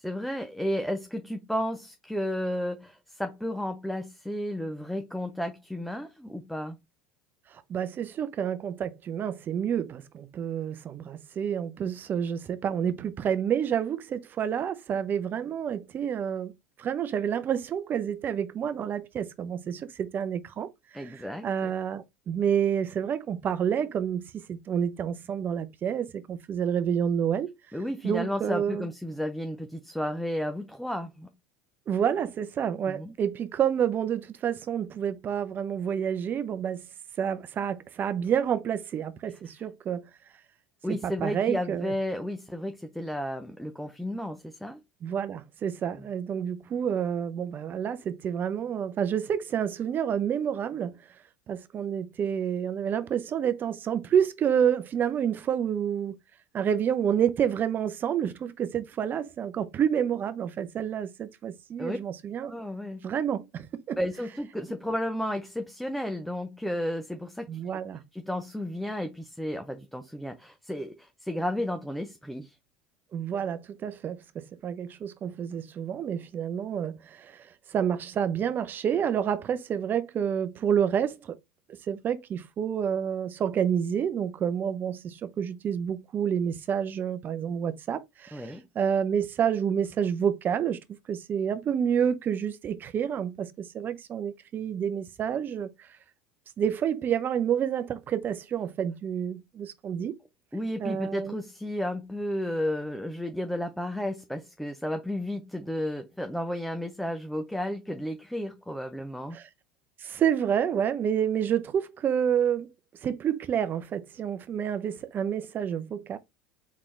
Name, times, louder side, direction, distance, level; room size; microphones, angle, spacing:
voice 1, 0.0-6.8 20.9-21.7 27.7-31.3 32.9-33.1 40.8-44.8 61.8-62.0 62.5-63.1 64.0-67.8 68.1-72.6 88.3-88.6 100.5-109.4, left 1 dB, ahead, 0.6 m, -33 dB
voice 2, 7.7-27.5 28.0-28.9 31.9-36.8 37.2-40.1 41.0-41.9 45.0-51.0 51.5-56.2 56.5-62.5 63.0-64.0 67.5-68.0 73.1-81.4 81.9-90.8 91.1-95.9 96.6-100.2 100.8-101.4 109.3-109.5 110.0-112.7 113.0-116.2, right 8 dB, 35° right, 0.7 m, -29 dB
4.0 x 3.7 x 3.2 m
hypercardioid pair, 95°, 5 cm